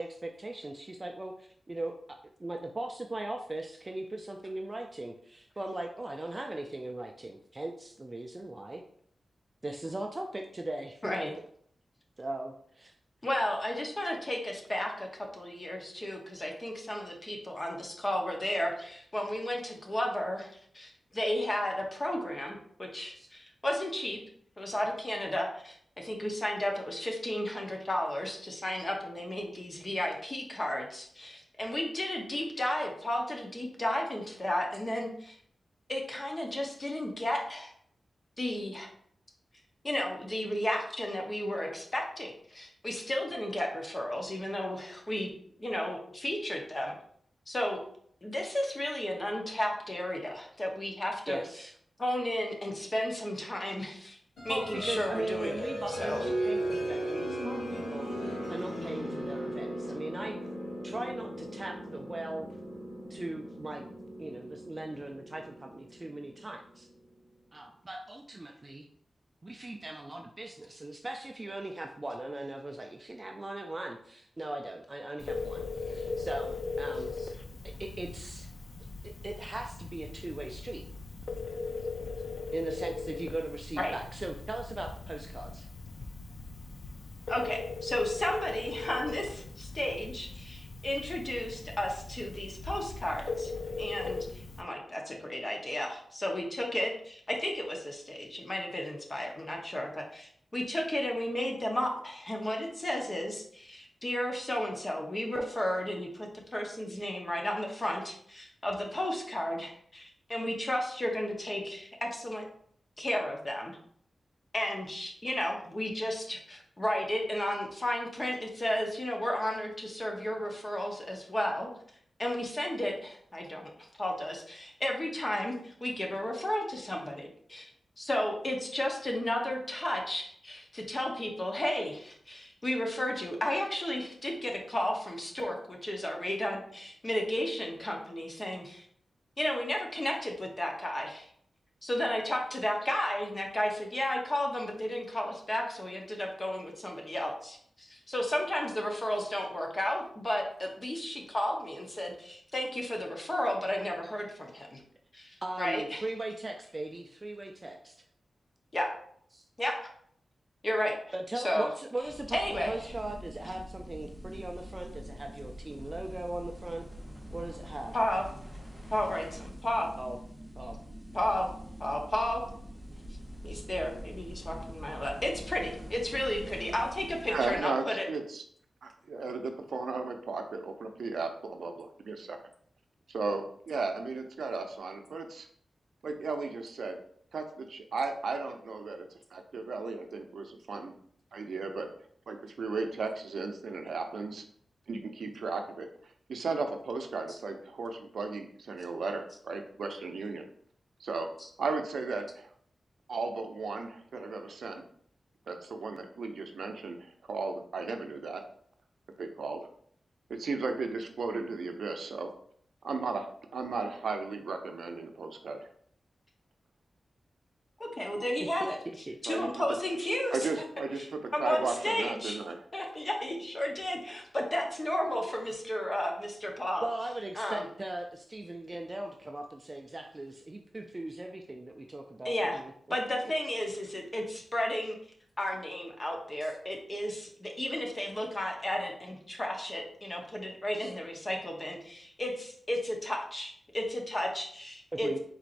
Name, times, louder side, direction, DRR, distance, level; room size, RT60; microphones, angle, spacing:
voice 1, 0.0-8.8 9.6-11.0 12.2-12.9 23.2-23.3 51.3-51.7 54.5-60.4 60.8-62.5 63.1-63.9 64.2-66.9 67.5-68.9 69.4-77.1 77.6-78.5 79.0-80.9 82.5-85.7 155.4-158.0 159.3-159.4 161.1-166.9 167.3-167.9 170.0-170.2 170.6-170.8 218.4-218.5 219.1-219.2 226.8-232.7 236.4-236.5 240.7-240.9 244.9-245.2, right 2 dB, 25° right, 3 dB, 0.3 m, -39 dB
voice 2, 13.2-15.1 15.4-20.5 20.7-24.2 24.6-35.3 35.9-37.7 38.4-38.9 39.8-45.3 45.6-47.0 47.5-47.8 48.2-51.4 52.0-54.2 54.4-55.6 55.9-56.2 83.8-83.9 87.3-93.5 93.8-112.5 113.0-113.8 114.5-121.7 122.2-127.7 128.0-138.8 139.4-141.3 141.8-154.8 155.1-156.0 158.7-158.9 159.6-159.7 160.6-161.0 161.4-161.7 162.3-162.7 167.9-168.2 168.9-169.9 171.1-171.5 171.8-172.4 173.4-178.1 217.8-218.8 219.2-220.5 221.0-221.1 221.3-222.4 222.7-226.9 227.4-227.6 232.2-232.6 232.9-235.0 235.4-245.1, left 1 dB, 25° left, 1 dB, 0.8 m, -33 dB
sound 1, 54.4-66.9, right 1 dB, 80° left, 1.6 m, -37 dB
Telephone, 75.2-94.6, left 4 dB, 50° left, 0.4 m, -39 dB
sound 2, 162.0-177.6, equal, ahead, 0.9 m, -45 dB
voice 3, 177.3-178.4 178.8-182.4 183.1-185.5 186.0-187.0 187.3-190.9 191.3-191.9 192.3-194.4 194.9-200.5 201.0-201.3 201.6-202.5 203.1-204.9 205.5-208.4 209.2-209.6 210.3-212.3 212.8-215.7 219.3-219.5 220.3-222.6, right 4 dB, 90° right, 6 dB, 0.5 m, -35 dB
4.5 x 3.9 x 2.5 m, 0.63 s
wide cardioid pair, 145°, 0 cm